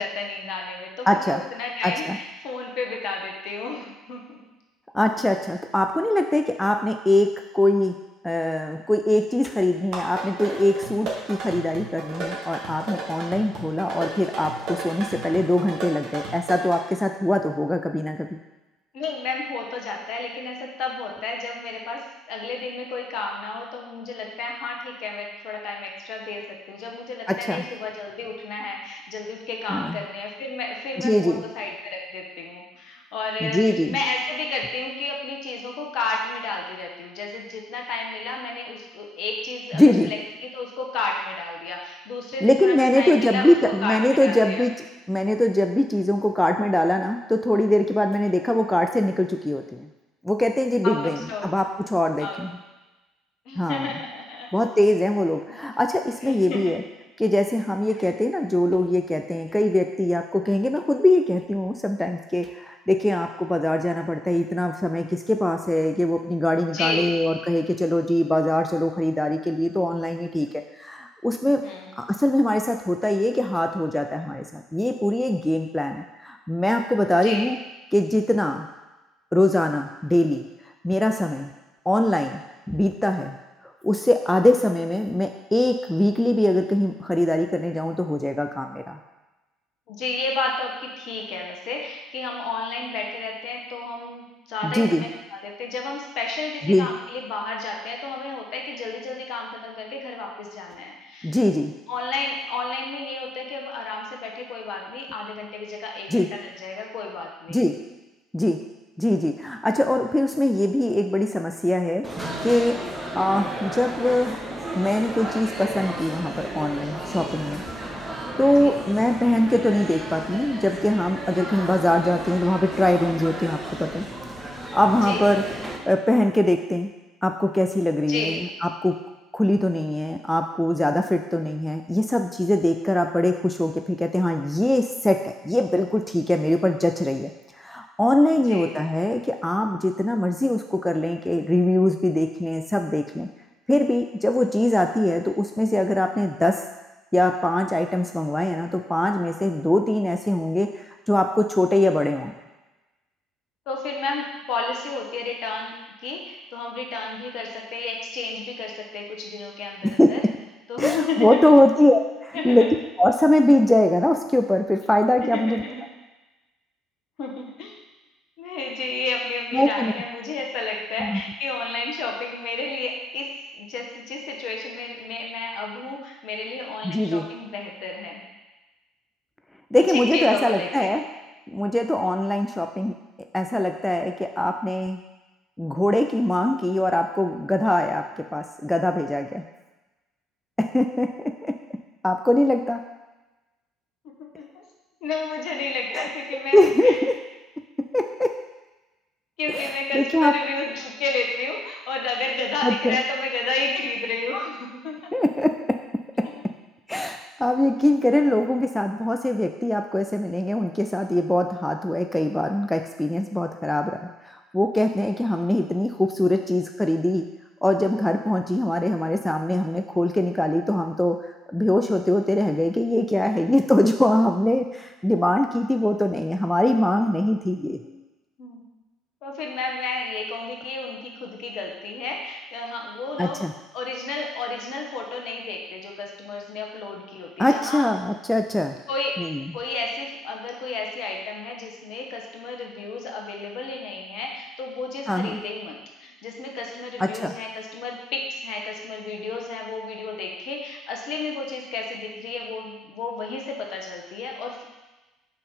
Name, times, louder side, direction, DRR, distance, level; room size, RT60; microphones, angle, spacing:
voice 1, 0.0-4.4 18.9-43.5 43.8-44.7 50.8-51.5 52.2-52.4 53.5-54.5 55.5-55.8 56.2-56.7 66.7-67.1 71.6-71.9 77.1-77.5 89.9-101.4 101.9-107.6 118.5-118.8 125.0-125.3 128.1-128.4 138.3-138.7 153.7-155.7 156.0-160.2 160.7-161.4 162.3-162.7 165.3-165.9 167.2-167.8 168.4-178.2 179.8-180.9 194.2-194.6 195.0-197.0 199.4-205.0 227.8-228.0 228.4-228.6 229.2-233.4 233.7-237.8 238.9-254.6, left 3 dB, 60° left, 2 dB, 1.1 m, -31 dB
voice 2, 1.1-1.4 1.8-2.2 4.9-7.9 8.2-18.4 27.3-27.6 29.7-30.0 31.0-31.4 33.4-34.0 39.7-40.1 42.4-44.7 45.1-49.9 50.2-52.6 53.6-54.0 54.5-56.8 57.2-70.5 70.8-71.6 72.0-77.6 77.9-78.7 79.3-80.4 80.8-81.5 81.9-82.4 82.7-83.4 83.6-89.0 94.6-95.0 96.6-96.9 101.2-101.7 106.1-106.3 107.5-107.8 108.3-108.6 109.0-112.8 113.2-114.4 114.8-117.6 118.0-124.1 124.5-125.4 125.9-126.9 127.2-129.0 129.3-137.3 137.6-143.3 143.7-146.6 147.1-152.3 159.8-160.1 160.8-165.6 169.5-169.9 171.0-171.2 176.8-177.2 179.7-181.0 181.5-182.9 183.3-185.0 185.6-188.1 188.3-189.4 190.6-191.6 192.0-192.8 195.9-196.1 196.5-197.2 197.9-198.4 199.5-200.3 202.6-203.0 205.1-205.8 206.2-206.3 206.9-217.3 217.6-221.2 221.5-227.8 233.2-233.5 237.4-238.7 239.2-239.4 245.1-245.4 247.0-247.3, left 1 dB, 10° left, 5 dB, 0.4 m, -22 dB
sound 1, 9.8-16.8, right 3 dB, 60° right, 1.4 m, -34 dB
sound 2, 112.0-125.8, right 1 dB, 15° right, 1.3 m, -33 dB
5.6 x 4.2 x 5.0 m, 1.1 s
figure-of-eight pair, 60°, 0 cm